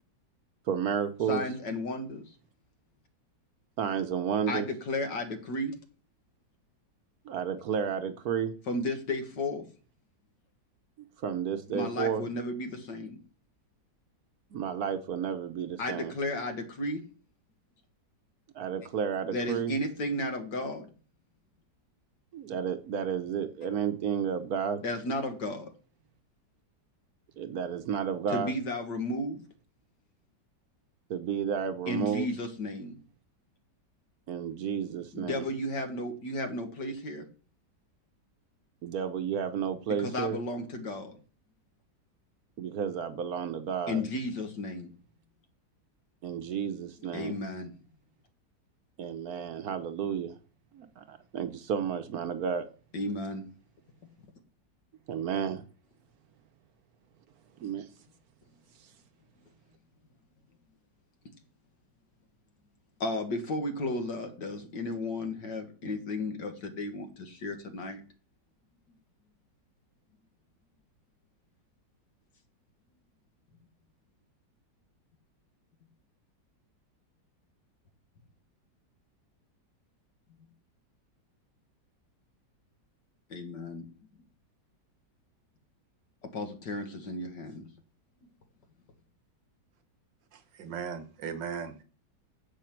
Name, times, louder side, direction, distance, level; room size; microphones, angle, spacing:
voice 1, 0.7-1.4 3.8-4.7 7.2-8.5 11.2-12.2 14.5-16.1 18.5-19.7 22.3-24.8 27.4-28.5 31.1-32.3 34.3-35.4 38.8-40.4 42.6-44.0 46.2-47.3 49.0-50.3 50.7-52.6 55.1-55.6 57.6-57.9, right 7 dB, 60° right, 1.2 m, -32 dB
voice 2, 1.3-2.4 4.5-5.8 8.7-9.7 11.7-13.2 15.8-17.0 19.3-20.9 24.8-25.7 28.3-29.4 31.9-33.0 35.1-37.3 40.0-41.1 43.9-44.9 47.1-47.7 52.9-53.5 63.0-68.0 83.3-83.9 86.2-87.7, left 1 dB, 75° left, 2.2 m, -34 dB
voice 3, 90.3-91.8, right 7 dB, 85° right, 1.7 m, -38 dB
9.9 x 7.6 x 4.5 m
omnidirectional pair, 1.9 m